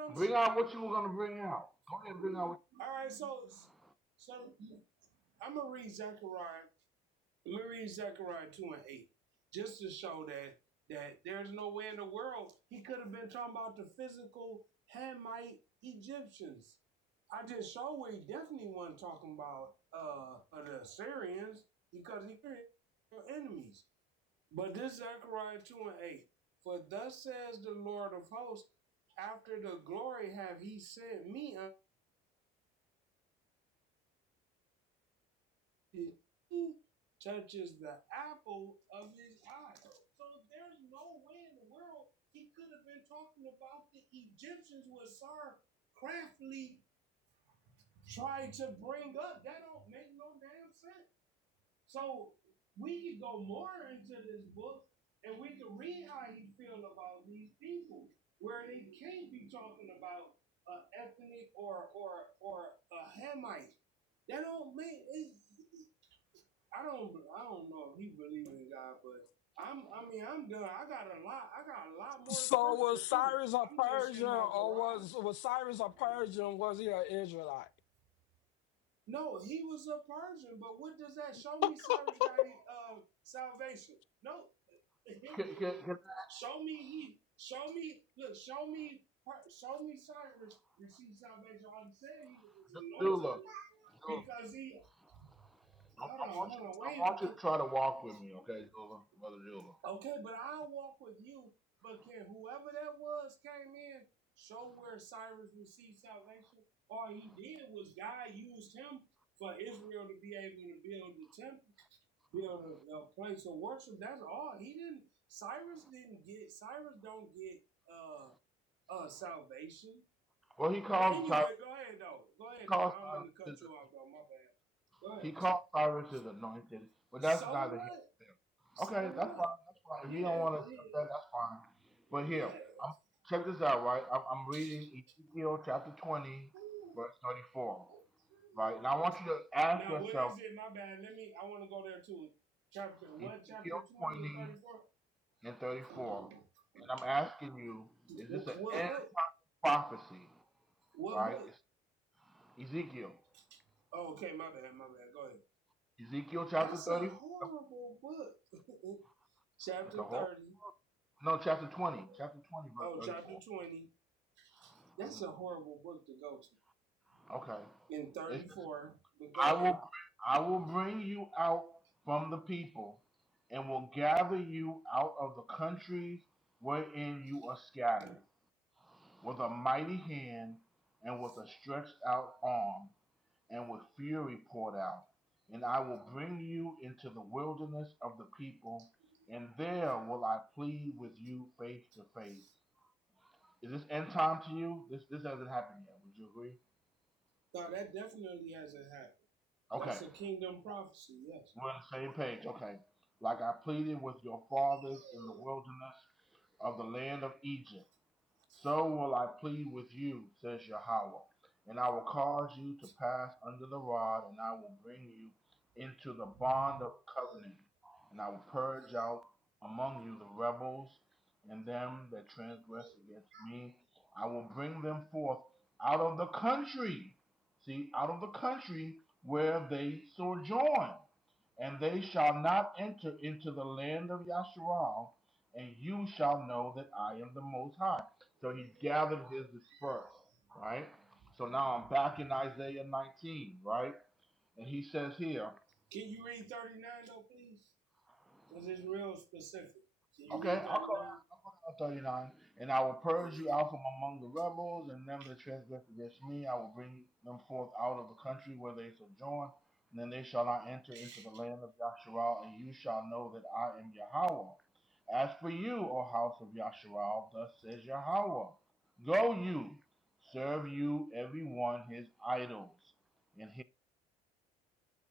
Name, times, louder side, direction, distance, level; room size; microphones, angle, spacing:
voice 1, 0.2-2.6 85.3-86.3 93.0-93.4 94.0-94.2 96.0-96.5 96.8-99.8 120.6-121.5 122.7-123.6 125.2-127.8 128.8-129.6 129.9-130.7 130.9-131.7 132.1-132.9 133.2-135.0 135.3-136.5 137.0-137.9 138.6-140.4 143.2-143.3 143.6-144.5 145.4-146.3 146.8-147.9 148.2-149.3 149.6-150.3 151.1-151.4 152.6-153.2 156.0-157.1 160.0-160.3 161.2-163.1 167.3-167.8 168.3-168.4 169.3-171.8 172.1-173.0 173.5-176.2 176.6-178.2 178.9-180.6 181.0-182.9 183.5-185.0 185.5-188.9 189.3-192.4 193.6-196.6 199.7-200.0 201.6-202.8 203.2-206.0 206.6-207.8 208.6-211.3 211.7-215.3 215.8-217.5 217.8-219.3 219.6-220.9 221.5-223.7 224.1-225.5 225.8-227.1 227.7-231.0 231.6-235.1 235.5-238.1 238.4-240.2 240.5-241.0 241.4-244.0 244.6-245.6 250.3-251.2 251.4-259.6 259.9-264.6 265.1-268.5 269.0-269.8 270.3-272.7 273.4-273.6, right 1 dB, ahead, 0.4 m, -38 dB
voice 2, 2.0-3.7 4.2-4.8 5.4-6.7 7.4-9.1 9.5-10.5 10.9-14.6 14.9-15.6 15.8-16.8 17.3-21.6 21.9-22.7 23.1-23.8 24.5-26.2 26.6-28.6 29.2-31.7 35.9-36.1 36.5-36.7 37.2-42.1 42.3-45.6 46.0-46.8 48.0-51.1 51.9-52.3 52.8-54.8 55.2-58.1 58.4-60.3 60.7-63.7 64.3-65.9 66.3-66.4 66.7-69.3 69.6-73.3 73.6-75.1 76.0-76.1 79.1-84.0 84.2-84.8 85.1-85.8 86.3-89.0 89.3-94.9 95.1-95.3 96.0-97.3 98.6-98.7 99.8-101.5 101.8-104.1 104.4-106.6 106.9-109.0 109.4-111.9 112.3-117.6 117.9-118.3 118.9-120.0 120.9-124.5 125.0-125.3 127.2-128.0 128.8-129.4 130.1-131.1 132.1-132.8 134.5-135.2 136.5-137.0 137.9-138.0 138.3-138.8 139.7-142.3 142.7-144.9 145.9-146.4 146.7-146.9 148.1-149.1 150.9-151.5 153.3-153.6 153.9-155.4 156.6-159.0 159.6-160.5 161.9-162.2 162.8-163.9 164.4-166.5 167.9-169.7 177.3-177.5 178.0-178.2 181.2-181.4 188.8-189.4 192.2-192.5 197.5-199.1 199.8-201.5 204.8-205.5 208.5-208.7 211.7-211.9 212.8-212.9 216.3-216.8 217.2-217.4 218.9-219.1 222.5-222.9 223.3-223.5 238.7-239.2 239.6-240.0 245.9-247.7 248.5-249.7 250.1-251.2 253.2-253.4 255.2-255.3 260.9-261.4, right 6 dB, 70° right, 2.0 m, -46 dB
voice 3, 72.3-77.7 81.6-82.5, left 19 dB, 70° left, 0.4 m, -34 dB
10.5 x 4.3 x 2.4 m
supercardioid pair, 90°, 20 cm